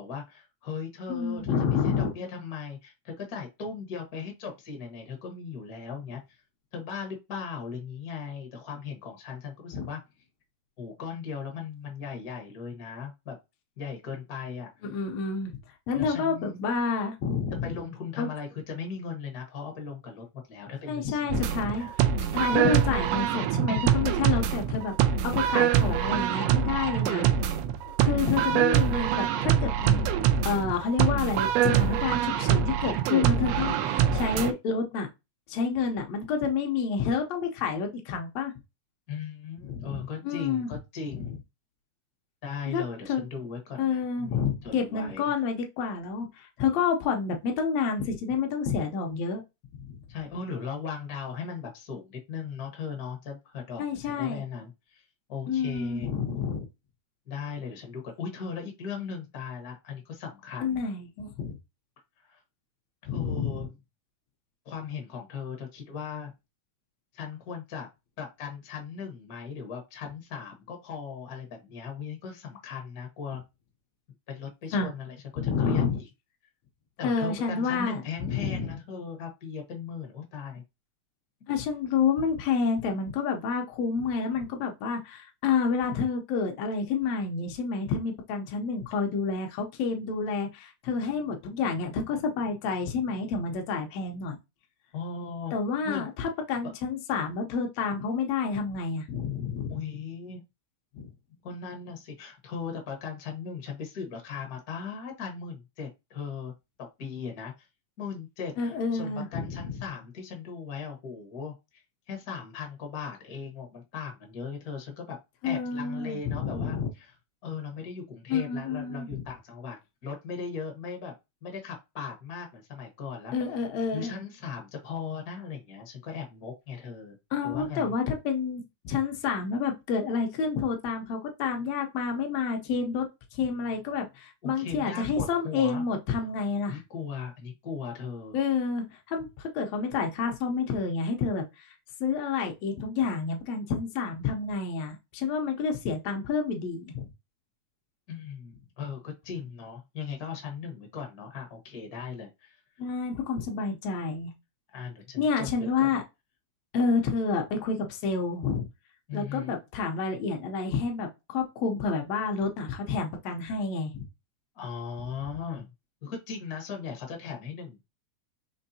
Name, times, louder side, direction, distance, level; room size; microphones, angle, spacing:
voice 1, 0.0-1.4 1.8-6.4 6.7-10.0 10.8-13.4 13.8-14.7 15.9-16.6 17.5-21.3 21.8-21.9 28.2-28.9 33.5-33.9 39.1-41.4 42.4-45.3 50.1-55.0 55.3-56.1 57.3-60.8 62.2-62.4 63.0-63.7 64.6-66.3 67.1-67.9 68.2-73.4 74.3-76.1 77.0-80.6 81.4-81.5 94.9-95.5 95.8-96.1 99.7-100.4 101.4-106.5 107.0-107.7 108.0-111.8 112.1-115.2 115.4-117.1 117.4-121.1 121.4-123.3 123.9-127.2 127.4-127.9 134.4-135.8 136.7-138.4 148.1-152.6 154.7-155.9 159.1-159.6 164.5-165.7 166.0-167.8, left 6 dB, 55° left, 1.0 m, -38 dB
voice 2, 1.1-2.1 9.7-9.9 14.8-15.6 15.9-17.8 18.2-18.3 20.9-22.0 22.3-25.0 25.2-27.4 28.0-30.0 30.5-35.1 35.5-38.5 39.6-40.7 41.1-41.2 42.6-42.8 43.1-43.2 43.8-49.4 49.8-50.0 53.8-54.4 55.5-56.7 60.6-61.6 63.1-63.6 74.7-74.9 75.4-76.0 77.0-78.7 81.5-94.4 95.5-99.7 100.9-101.1 108.6-109.7 115.4-116.9 118.3-119.2 123.3-124.1 127.3-136.8 138.3-141.7 142.0-147.1 152.8-154.3 155.2-156.0 156.7-158.7 159.1-164.0, left 5 dB, 70° left, 1.8 m, -29 dB
sound 1, 21.3-34.5, right 9 dB, 85° right, 1.5 m, -25 dB
5.3 x 3.2 x 2.7 m
omnidirectional pair, 3.5 m